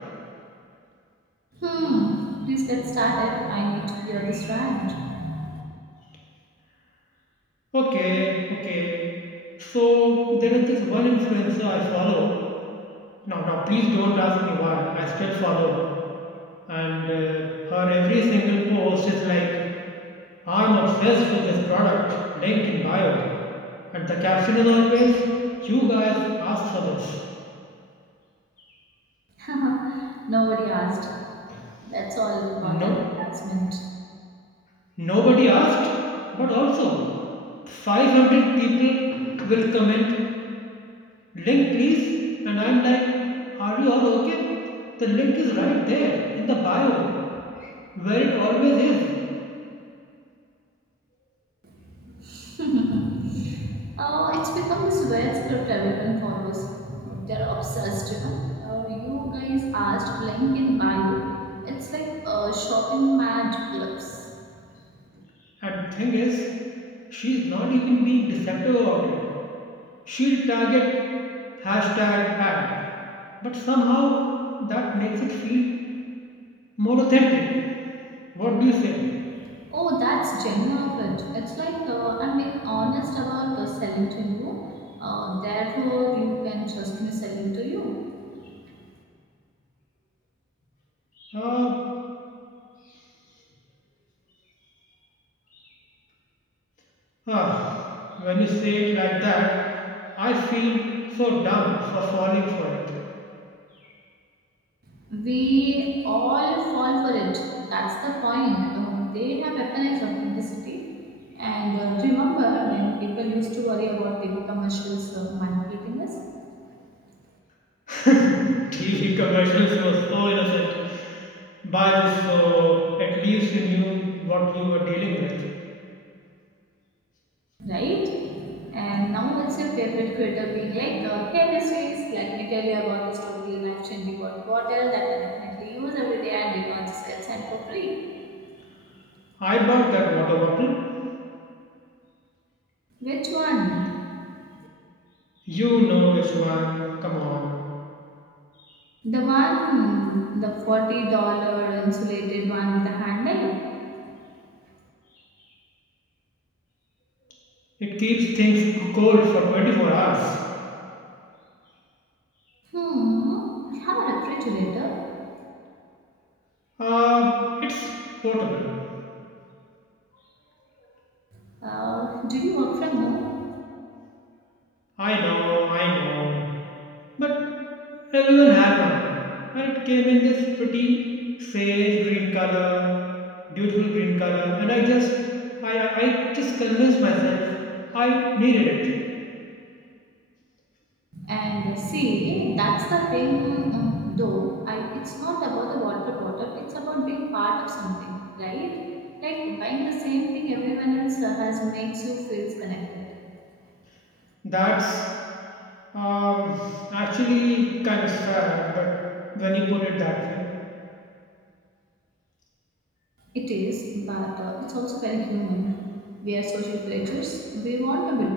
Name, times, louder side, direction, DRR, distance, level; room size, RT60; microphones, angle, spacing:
voice 1, 1.6-5.6 29.4-31.0 31.8-33.8 52.1-64.2 65.1-65.2 79.7-84.6 85.0-88.0 105.1-107.4 107.7-110.8 111.3-116.1 127.6-137.9 143.0-143.8 149.0-153.6 162.7-165.0 171.6-173.3 191.1-198.8 199.2-203.1 213.3-215.8 216.2-218.3, right 1 dB, 55° right, 0 dB, 1.3 m, -25 dB
voice 2, 7.7-9.0 9.6-12.4 13.2-15.9 16.7-19.6 20.5-23.2 23.9-25.2 25.6-27.2 32.6-33.0 35.0-35.9 36.3-37.0 37.7-40.1 41.3-42.1 42.4-43.1 43.5-44.5 45.0-47.1 47.6-47.7 48.0-49.1 65.6-66.4 67.1-69.2 70.1-70.9 71.6-72.7 73.4-74.2 74.6-75.7 76.8-77.5 78.3-79.0 91.3-91.8 97.3-97.6 98.2-99.5 100.2-100.8 101.1-102.8 117.9-121.3 121.6-125.3 139.4-140.8 145.5-147.6 157.8-160.4 166.8-167.3 167.6-167.9 168.2-168.7 175.0-176.4 177.2-177.4 178.1-179.1 179.5-181.0 181.4-182.9 183.5-185.1 185.6-187.5 187.9-188.8 204.4-205.0 205.9-208.9 209.3-210.4, left 1 dB, 45° left, -3 dB, 1.8 m, -21 dB
8.3 x 7.5 x 6.9 m, 2.3 s
head